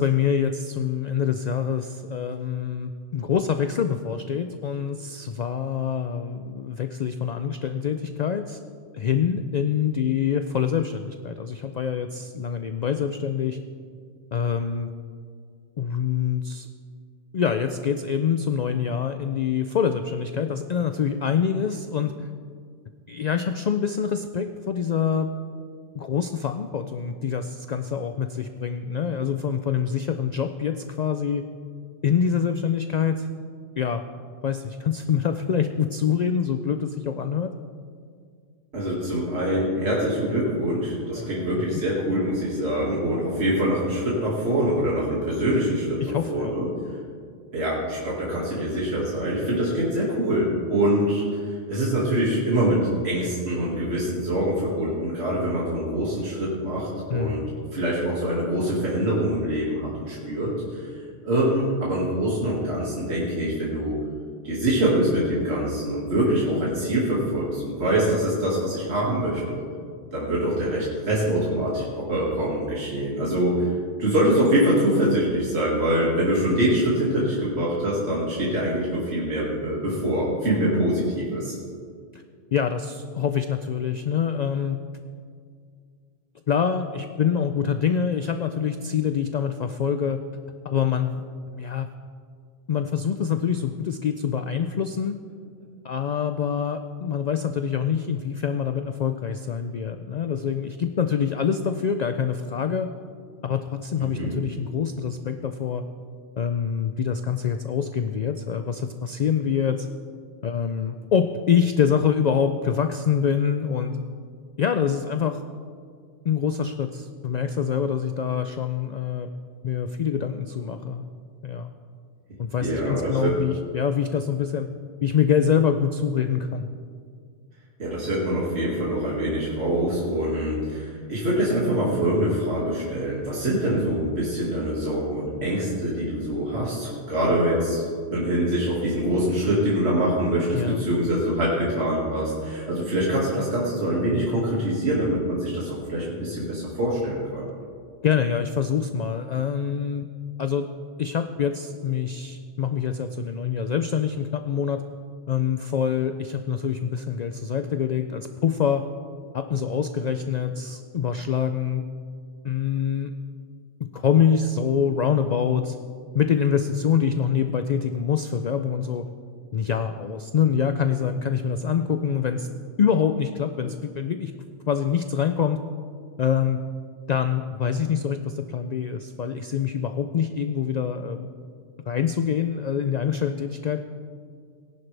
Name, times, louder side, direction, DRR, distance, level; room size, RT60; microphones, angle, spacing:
voice 1, 0.0-8.6 8.9-13.6 14.3-14.9 15.8-16.7 17.3-22.3 23.1-25.3 25.9-31.4 32.0-33.3 33.8-34.0 34.4-37.5 41.2-41.5 46.0-46.6 57.1-57.4 82.1-82.2 82.5-84.8 86.5-90.2 90.6-91.2 91.5-91.9 92.7-95.2 95.8-102.9 103.4-105.8 106.4-109.9 110.4-114.0 114.6-115.4 116.2-119.3 119.6-121.0 121.4-121.7 122.4-124.7 125.0-126.7 137.3-137.4 140.5-140.8 148.0-150.1 150.4-150.7 151.0-154.8 155.3-158.8 159.3-161.8 162.4-163.1 163.8-165.8 166.1-169.0 169.5-172.5 172.8-174.3 174.7-175.6 176.2-176.6 177.1-181.3 181.9-183.8, left 7 dB, 60° left, 8 dB, 0.4 m, -25 dB
voice 2, 38.7-46.0 46.3-46.7 47.5-57.4 57.7-60.8 61.2-64.0 64.4-69.6 70.1-73.7 74.0-81.5 104.0-104.3 122.6-123.3 127.8-137.8 138.1-147.5, right 1 dB, 65° right, -6 dB, 2.4 m, -24 dB
18.5 x 11.0 x 3.3 m, 2.1 s
omnidirectional pair, 1.2 m